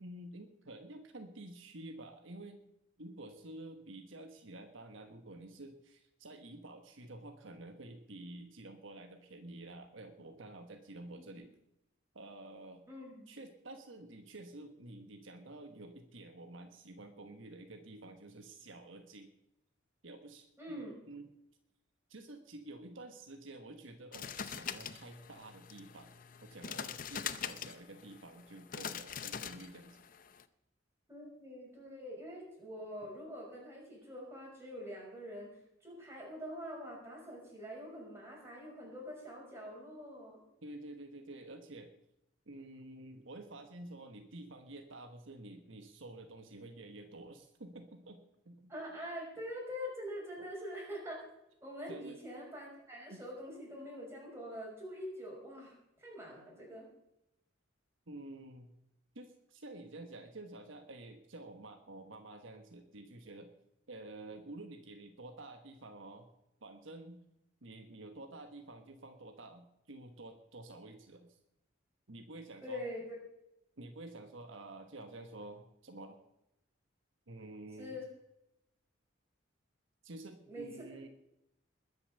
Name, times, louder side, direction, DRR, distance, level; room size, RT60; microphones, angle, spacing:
voice 1, 0.0-2.6 3.0-11.5 12.1-12.8 13.3-19.3 20.0-21.3 22.1-26.1 26.4-30.0 40.6-41.9 42.5-48.7 50.4-50.5 51.9-52.2 53.1-53.2 58.1-58.7 59.1-63.5 63.9-66.3 66.6-67.2 67.6-71.4 72.1-72.8 73.8-76.2 77.3-78.0 80.0-81.1, right 2 dB, 75° right, 6 dB, 1.4 m, -50 dB
voice 2, 12.9-13.3 20.6-20.9 31.1-35.5 35.8-40.4 48.7-51.2 51.6-56.9 72.6-73.2 77.8-78.0 80.4-80.9, equal, 15° right, -3 dB, 5.9 m, -45 dB
sound 1, 24.1-30.4, left 7 dB, 45° left, 0.7 m, -43 dB
21.0 x 7.1 x 6.8 m, 0.84 s
head